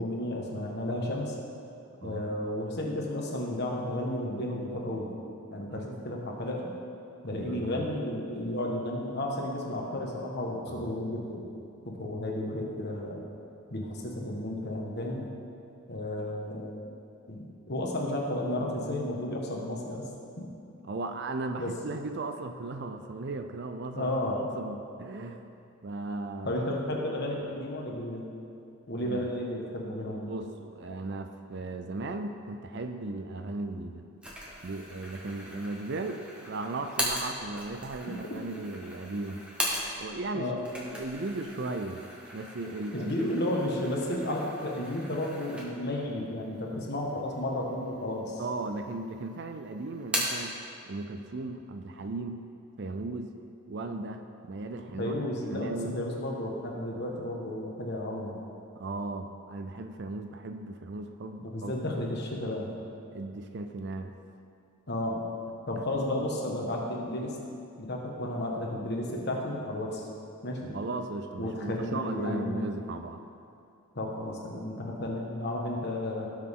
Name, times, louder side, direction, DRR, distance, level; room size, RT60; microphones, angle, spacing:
voice 1, 0.0-1.4 2.0-5.1 5.5-6.7 7.2-11.4 11.8-13.2 13.7-15.3 15.9-16.7 17.3-20.0 20.4-20.5 21.6-21.7 23.9-24.4 26.4-28.3 28.9-30.3 40.3-40.7 42.9-48.4 55.0-58.4 61.4-62.7 64.9-65.2 65.7-67.4 67.8-70.1 70.4-70.7 71.4-72.7 73.9-76.3, left 1 dB, 50° left, -1 dB, 1.3 m, -33 dB
voice 2, 7.3-7.9 10.7-10.9 20.9-25.5 25.8-26.5 29.0-29.3 30.3-34.0 34.6-39.4 40.0-42.0 42.3-43.3 48.4-50.6 50.9-52.4 52.8-53.3 53.7-55.2 55.5-56.0 58.7-61.7 63.1-64.1 70.6-73.2 75.1-75.2, right 2 dB, 50° right, 7 dB, 0.5 m, -36 dB
sound 1, 34.2-40.2 40.5-46.0 46.4-46.5 47.4-48.0 48.3-49.1 49.4-50.5, equal, 5° right, 1.4 m, -38 dB
17.5 x 6.4 x 3.7 m, 2.5 s
head